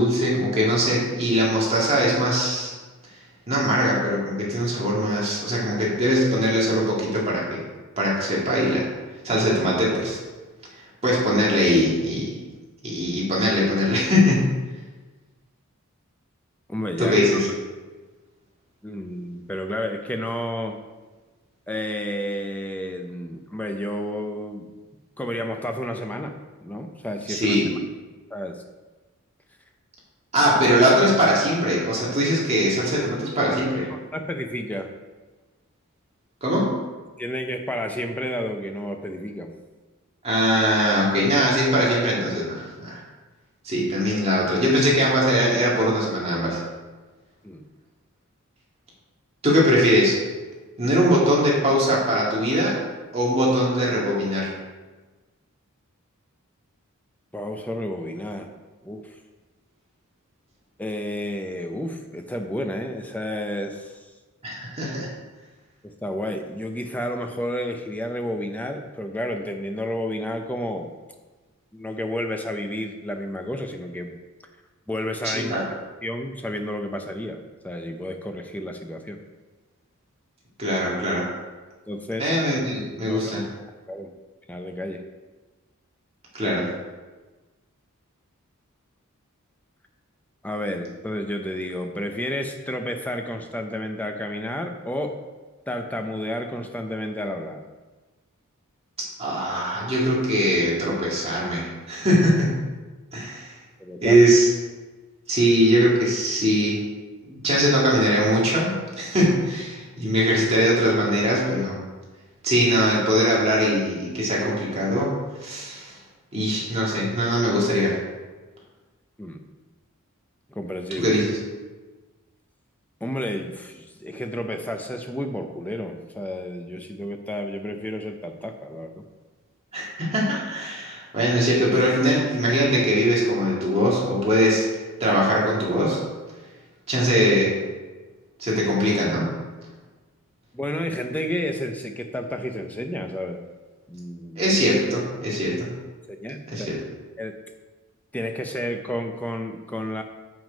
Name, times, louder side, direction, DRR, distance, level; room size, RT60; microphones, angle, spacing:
voice 1, 0.0-2.7 3.5-7.6 8.0-8.9 9.2-10.2 11.0-12.4 12.8-14.6 17.0-17.5 27.3-27.7 30.3-33.9 36.4-36.8 40.2-43.0 43.6-46.6 49.4-50.2 50.8-52.8 53.1-54.5 64.4-65.1 75.2-75.7 80.6-81.3 82.2-83.4 86.3-86.7 99.2-102.6 103.1-103.5 104.0-104.5 105.3-106.9 107.3-111.8 112.4-116.0 116.3-118.0 121.0-121.4 129.7-134.7 135.0-136.0 136.9-137.6 138.4-139.3 144.4-145.7 146.5-146.8, equal, 30° right, -4 dB, 2.0 m, -21 dB
voice 2, 16.7-17.2 18.8-20.8 21.7-24.7 25.2-26.3 26.6-27.6 28.3-28.6 33.4-33.6 33.9-34.9 37.2-39.5 47.4-47.6 57.3-58.5 58.8-59.2 60.8-64.1 65.8-70.9 71.7-74.2 74.9-75.6 76.0-79.2 81.9-82.3 83.1-83.4 83.9-84.1 84.5-85.0 90.4-95.2 95.7-97.6 103.8-104.2 119.2-119.4 120.5-121.1 123.0-129.0 140.5-143.4 143.9-144.5 146.1-146.7 147.2-147.3 148.1-150.0, left 1 dB, 5° left, 4 dB, 0.5 m, -31 dB
7.2 x 6.1 x 5.1 m, 1.3 s
head